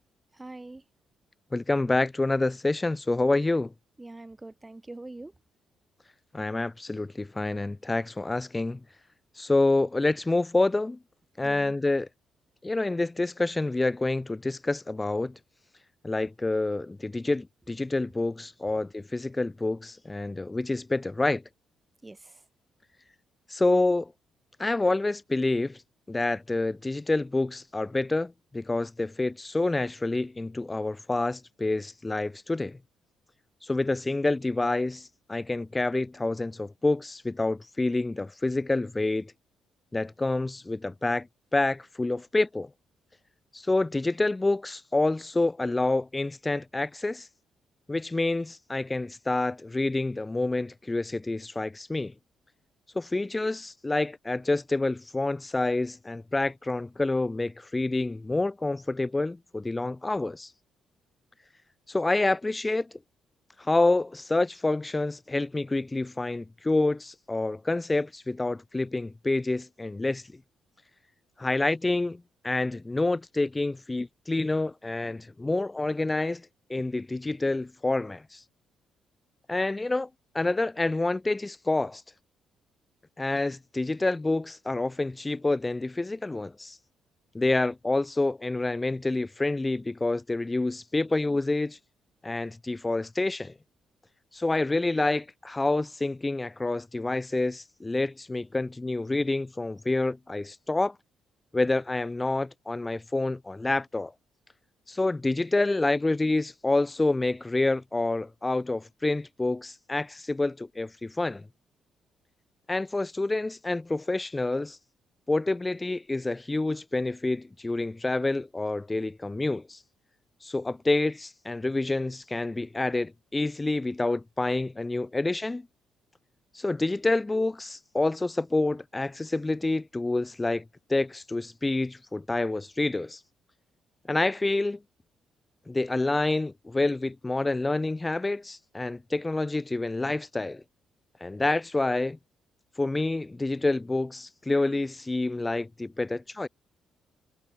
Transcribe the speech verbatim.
Hi. Welcome back to another session. So, how are you? Yeah, I'm good. Thank you. How are you? I am absolutely fine, and thanks for asking. So, let's move further. Yeah. And, uh, you know, in this discussion, we are going to discuss about like uh, the digital digital books or the physical books, and uh, which is better, right? Yes. So, I have always believed that uh, digital books are better because they fit so naturally into our fast-paced lives today. So, with a single device, I can carry thousands of books without feeling the physical weight that comes with a backpack full of paper. So, digital books also allow instant access, which means I can start reading the moment curiosity strikes me. So, features like adjustable font size and background color make reading more comfortable for the long hours. So, I appreciate how search functions help me quickly find quotes or concepts without flipping pages endlessly. Highlighting and note taking feel cleaner and more organized in the digital formats. And you know, another advantage is cost, as digital books are often cheaper than the physical ones. They are also environmentally friendly because they reduce paper usage and deforestation. So I really like how syncing across devices lets me continue reading from where I stopped, whether I am not on my phone or laptop. So digital libraries also make rare or out of print books accessible to everyone. And for students and professionals, portability is a huge benefit during travel or daily commutes. So, updates and revisions can be added easily without buying a new edition. So, digital books also support accessibility tools like text to speech for diverse readers. And I feel they align well with modern learning habits and technology driven lifestyle. And that's why, for me, digital books clearly seem like the better choice.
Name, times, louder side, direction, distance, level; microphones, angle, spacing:
voice 1, 0.3-0.8 4.0-5.3 11.4-11.8 22.0-22.4, right 2 dB, 15° right, 1.7 m, -44 dB
voice 2, 1.5-3.7 6.3-8.8 9.3-11.0 11.4-12.1 12.6-15.3 16.0-21.4 23.5-24.1 24.6-25.8 26.1-32.8 33.6-39.3 39.9-41.3 41.5-42.7 43.5-47.3 47.9-52.1 52.9-60.5 61.9-62.9 63.6-70.3 71.4-78.4 79.5-80.1 80.3-82.0 83.2-86.8 87.3-91.8 92.2-93.5 94.3-101.0 101.5-104.1 104.9-111.4 112.7-114.8 115.3-119.8 120.4-125.6 126.5-130.6 130.9-133.2 134.1-134.8 135.7-140.6 141.2-142.2 142.8-146.5, left 2 dB, 15° left, 1.1 m, -28 dB
cardioid pair, 90°, 0 cm